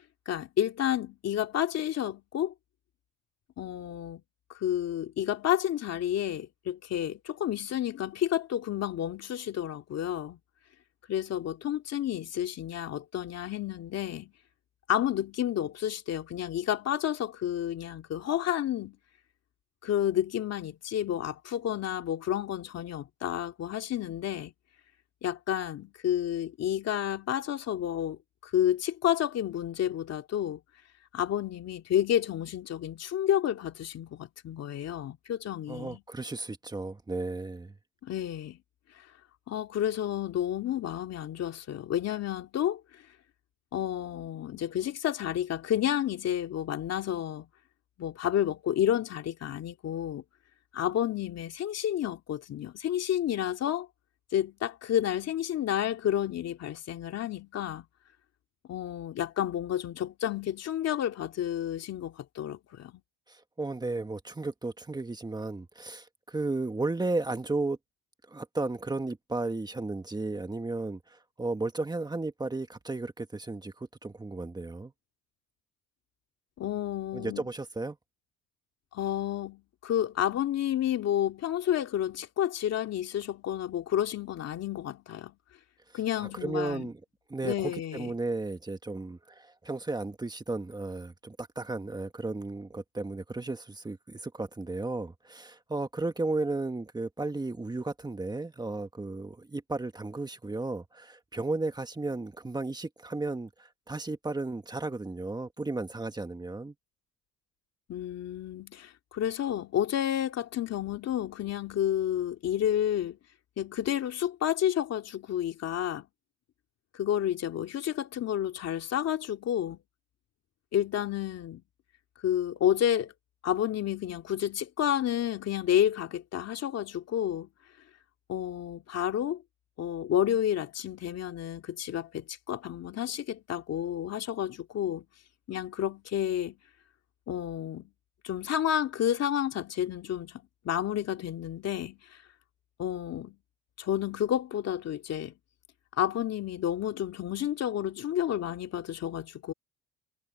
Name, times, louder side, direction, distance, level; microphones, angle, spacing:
voice 1, 0.3-2.5 3.6-4.2 4.5-10.4 11.1-14.3 14.9-19.0 19.8-24.5 25.2-30.6 31.1-36.0 38.0-38.6 39.5-42.8 43.7-47.5 48.0-50.2 50.7-53.9 54.3-57.9 58.7-63.0 76.6-77.5 78.9-85.4 85.9-86.9 87.4-88.1 107.9-113.2 113.6-116.1 116.9-119.8 120.7-121.6 122.2-123.1 123.4-127.5 128.3-129.4 129.8-135.1 135.5-136.6 137.3-137.9 138.2-142.0 142.8-143.4 143.8-145.3 146.0-149.5, left 11 dB, 60° left, 2.5 m, -30 dB
voice 2, 35.7-37.7 63.3-67.8 68.3-74.9 77.1-78.0 86.2-87.0 87.3-106.7, right 2 dB, 15° right, 1.7 m, -34 dB
cardioid pair, 110°, 30 cm